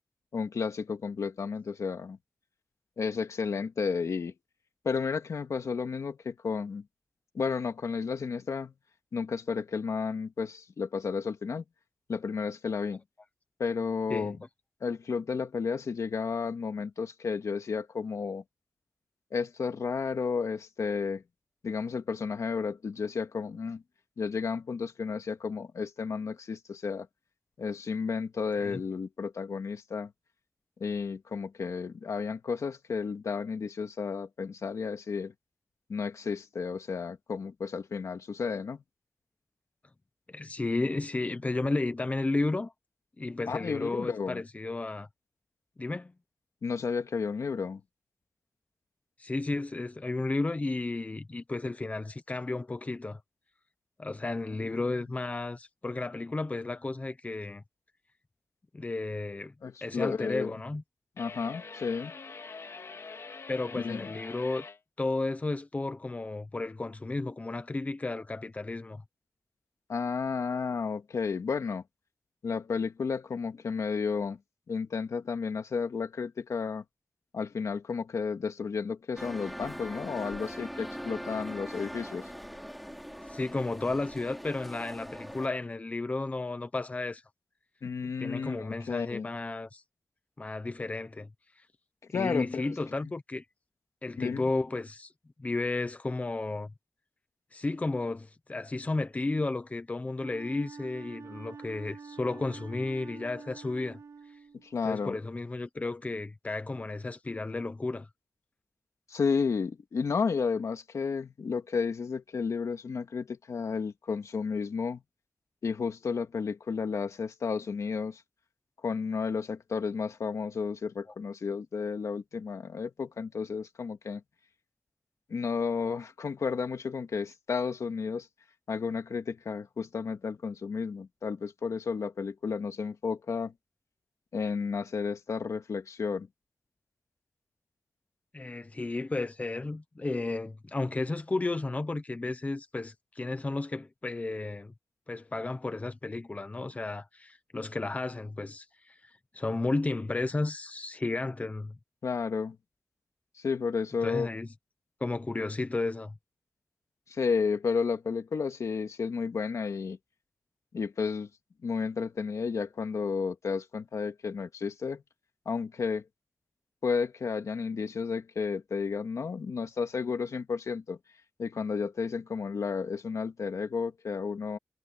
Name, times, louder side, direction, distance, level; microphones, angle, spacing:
voice 1, 0.3-2.2 3.0-4.3 4.8-6.8 7.3-8.7 9.1-11.6 12.1-13.0 13.6-14.4 14.8-18.4 19.3-21.2 21.6-23.8 24.2-27.1 27.6-30.1 30.8-35.3 35.9-38.8 43.5-44.4 46.6-47.8 54.7-54.8 59.6-60.5 61.2-62.1 63.7-64.1 69.9-71.8 72.4-74.4 74.7-76.8 77.3-82.3 87.8-89.3 92.1-92.7 93.0-93.1 94.2-94.5 104.6-105.2 109.1-115.0 115.6-118.2 118.8-124.2 125.3-128.3 128.7-133.5 134.3-136.3 152.0-152.6 153.4-154.3 157.1-160.0 160.7-161.3 161.6-165.0 165.5-166.0 166.8-171.0 171.4-174.6, left 5 dB, 80° left, 2.2 m, -32 dB
voice 2, 40.3-42.7 43.2-45.1 45.8-46.1 49.2-53.2 54.0-57.6 58.7-59.5 59.8-60.8 63.5-64.6 65.0-69.0 83.3-87.2 88.0-89.8 90.4-91.3 92.1-93.4 94.0-95.1 95.4-96.7 97.5-104.0 104.8-108.1 138.3-144.7 145.1-151.8 154.0-154.5 155.0-156.2, left 2 dB, 25° left, 1.0 m, -33 dB
sound 1, 61.2-64.8, left 4 dB, 60° left, 2.4 m, -44 dB
sound 2, 79.2-85.5, equal, ahead, 5.6 m, -41 dB
Wind instrument woodwind instrument, 100.1-104.9, right 5 dB, 85° right, 2.5 m, -47 dB
wide cardioid pair, 120°, 5 cm